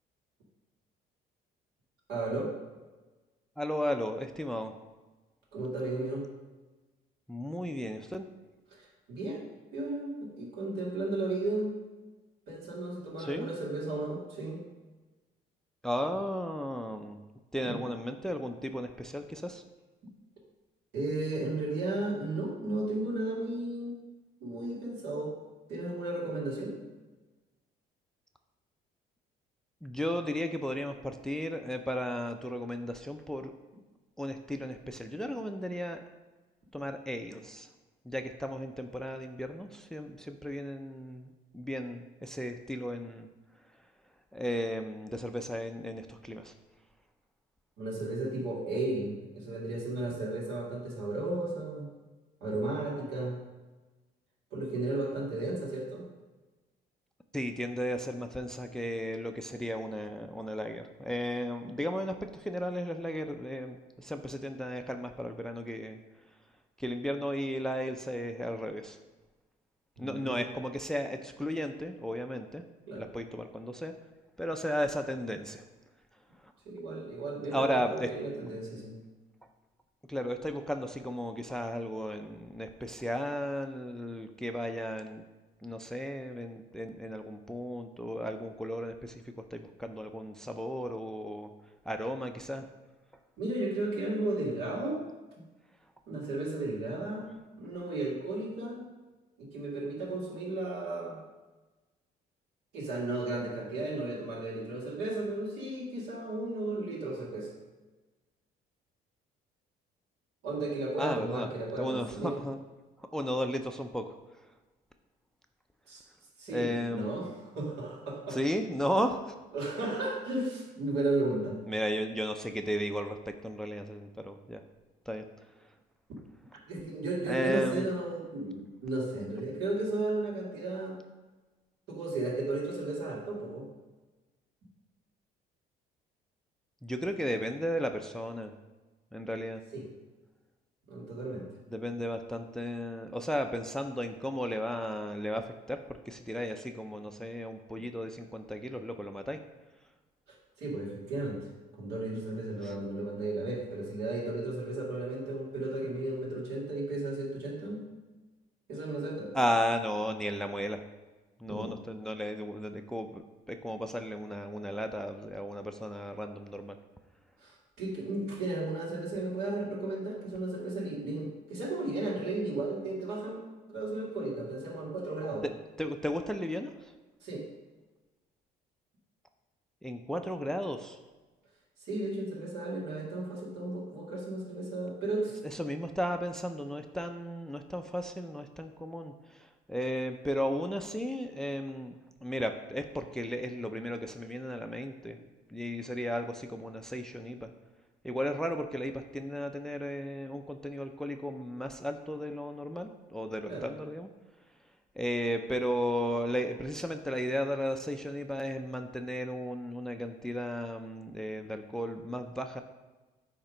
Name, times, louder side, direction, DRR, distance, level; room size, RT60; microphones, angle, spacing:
voice 1, 2.1-2.5 5.5-6.3 8.7-9.4 9.7-11.7 12.5-14.6 17.6-17.7 20.9-24.0 24.4-25.4 25.7-26.8 47.8-51.9 52.4-53.4 54.5-56.1 70.0-70.4 72.9-73.1 76.7-79.0 93.4-95.0 96.1-97.3 97.6-98.9 99.4-101.2 102.7-107.5 110.4-112.3 115.9-116.0 116.4-118.4 118.9-119.0 119.5-121.6 126.7-131.0 131.9-133.7 139.7-139.9 140.9-141.4 150.3-151.5 151.7-157.8 158.7-159.3 161.5-161.7 167.4-173.4 173.7-175.4 177.2-177.5 181.8-185.4 203.4-203.7, right 2 dB, 80° right, -3 dB, 2.0 m, -34 dB
voice 2, 3.6-4.7 7.3-8.3 13.2-13.5 15.8-17.2 17.5-19.6 29.8-33.5 34.2-36.0 36.7-37.7 38.0-43.3 44.3-46.5 57.3-66.0 66.8-69.0 70.0-72.6 72.9-73.9 74.4-75.6 76.4-76.5 77.5-78.1 80.1-85.2 85.6-91.5 91.9-92.7 111.0-111.5 111.8-112.6 113.0-114.2 116.5-117.1 118.3-119.3 121.7-124.6 125.1-125.2 127.3-127.8 136.8-138.5 139.1-139.6 141.7-145.8 146.1-149.4 152.6-152.7 159.3-160.8 161.4-163.2 163.5-166.8 175.4-175.5 175.8-176.9 179.8-181.0 185.4-195.2 195.5-197.5 198.0-204.1 205.0-212.6, equal, 5° left, 6 dB, 0.4 m, -35 dB
8.6 x 2.9 x 5.0 m, 1.2 s
cardioid pair, 110°, 17 cm